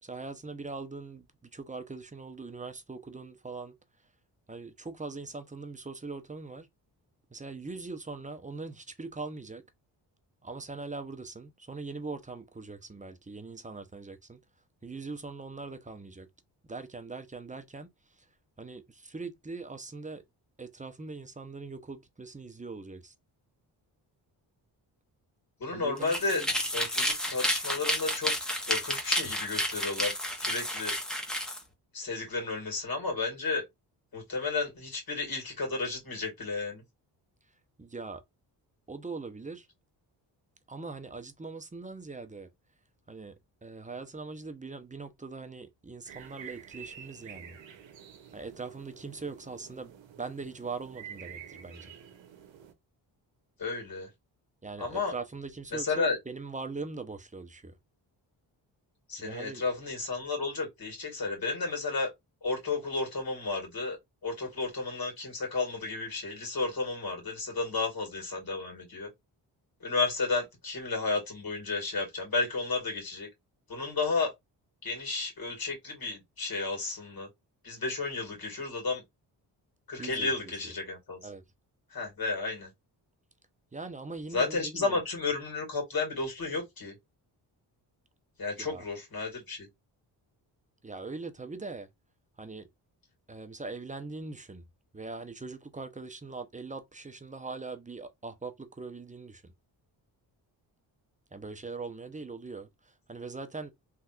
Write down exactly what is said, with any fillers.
Sen hayatına bir aldığın, birçok arkadaşın oldu, üniversite okudun falan. Hani çok fazla insan tanıdığın bir sosyal ortamın var. Mesela yüz yıl sonra onların hiçbiri kalmayacak. Ama sen hala buradasın. Sonra yeni bir ortam kuracaksın belki. Yeni insanlar tanıyacaksın. yüz yıl sonra onlar da kalmayacak. Derken derken derken hani sürekli aslında etrafında insanların yok olup gitmesini izliyor olacaksın. Bunu Yani geçen normalde sonsuzluk tartışmalarında çok korkunç bir şey gibi gösteriyorlar. Sürekli sevdiklerinin ölmesini ama bence muhtemelen hiçbiri ilki kadar acıtmayacak bile yani. ya o da olabilir ama hani acıtmamasından ziyade hani e, hayatın amacı da bir, bir noktada hani insanlarla etkileşimimiz yani. Hani etrafımda kimse yoksa aslında ben de hiç var olmadım demektir bence. Öyle. Yani Ama etrafımda kimse yoksa mesela benim varlığım da boşluğa düşüyor. Ve senin hani etrafında insanlar olacak, değişecek sadece. Benim de mesela ortaokul ortamım vardı. Ortaokul ortamından kimse kalmadı gibi bir şey. Lise ortamım vardı. Liseden daha fazla insan devam ediyor. Üniversiteden kimle hayatım boyunca şey yapacağım. Belki onlar da geçecek. Bunun daha geniş, ölçekli bir şey aslında. Biz beş on yıllık yaşıyoruz. Adam kırk yüz elli yıllık yıllık yaşıyor. yaşayacak en fazla. Evet. Heh, veya aynen. Yani ama yine de Zaten ne hiçbir zaman bileyim tüm ömrünü kaplayan bir dostluğun yok ki. Yani çok ya zor, nadir bir şey. ya öyle tabii de hani e, mesela evlendiğini düşün veya hani çocukluk arkadaşınla elli altmış yaşında hala bir ahbaplık kurabildiğini düşün. Yani böyle şeyler olmuyor değil oluyor. Hani ve zaten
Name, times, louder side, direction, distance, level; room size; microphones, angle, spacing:
voice 1, 0.0-3.8 4.5-6.7 7.3-9.6 10.4-14.4 14.8-16.3 16.7-18.3 18.6-20.2 20.6-23.1 25.7-26.2 37.8-38.2 38.9-39.7 40.7-42.5 43.1-43.4 43.6-47.6 48.3-49.9 50.2-51.9 54.6-57.8 59.2-59.6 80.0-80.7 81.2-81.4 83.7-85.0 88.6-88.8 90.8-91.9 92.4-92.7 93.3-94.6 94.9-99.5 101.3-103.7, right 3 dB, 15° right, 0.7 m, -41 dB
voice 2, 25.6-28.3 28.6-31.0 31.9-33.6 34.1-36.8 53.6-54.1 54.8-55.1 55.7-56.2 59.1-62.1 62.4-64.0 64.2-69.1 69.8-73.3 73.7-74.3 74.8-77.3 77.6-79.0 79.9-81.2 81.9-82.7 84.3-86.9 88.4-89.7, left 3 dB, 45° left, 2.1 m, -32 dB
sound 1, 26.0-31.6, equal, ahead, 1.2 m, -31 dB
sound 2, 46.1-52.7, right 8 dB, 65° right, 0.9 m, -49 dB
3.4 x 2.7 x 2.4 m
supercardioid pair, 45°, 49 cm